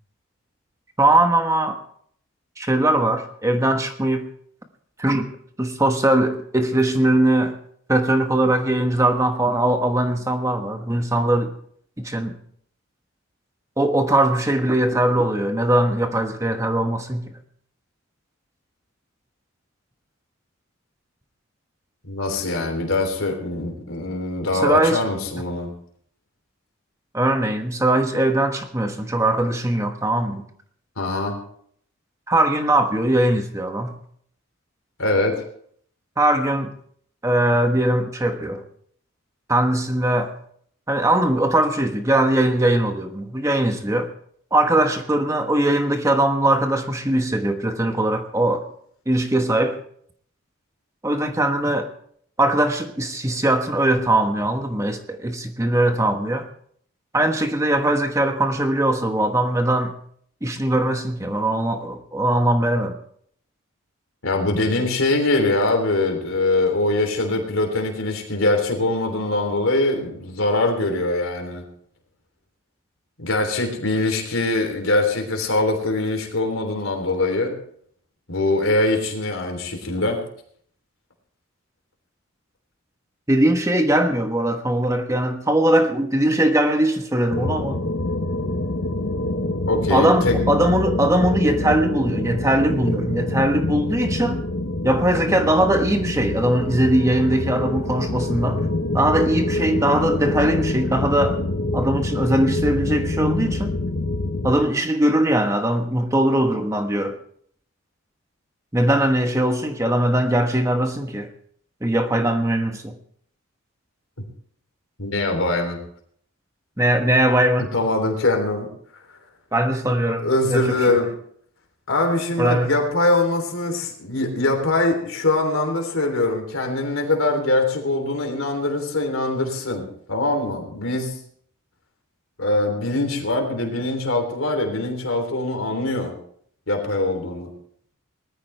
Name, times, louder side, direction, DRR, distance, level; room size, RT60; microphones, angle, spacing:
voice 1, 1.0-1.8 2.6-4.3 5.0-5.3 5.6-7.5 7.9-11.5 12.0-12.3 13.8-17.3 24.6-25.0 27.1-30.4 32.3-34.0 36.2-36.7 37.2-38.6 39.5-40.3 40.9-44.1 44.5-48.6 49.1-49.8 51.0-51.9 52.4-56.5 57.1-59.9 60.4-62.9 83.3-87.8 89.9-94.4 94.8-98.7 98.9-101.4 101.7-103.7 104.4-107.2 108.7-111.3 111.8-112.9 116.8-117.7 119.5-121.0 122.4-122.7, right 1 dB, 15° right, 6 dB, 1.2 m, -20 dB
voice 2, 22.0-25.7 31.0-31.4 35.0-35.3 64.2-71.6 73.2-77.5 78.3-80.2 89.7-90.4 115.0-115.8 117.7-118.7 120.2-121.1 121.9-131.1 132.4-136.1 136.7-137.5, left 2 dB, 80° left, 3 dB, 3.3 m, -22 dB
sound 1, 87.3-104.5, left 2 dB, 60° left, 1.1 m, -26 dB
19.5 x 13.5 x 3.3 m, 0.62 s
head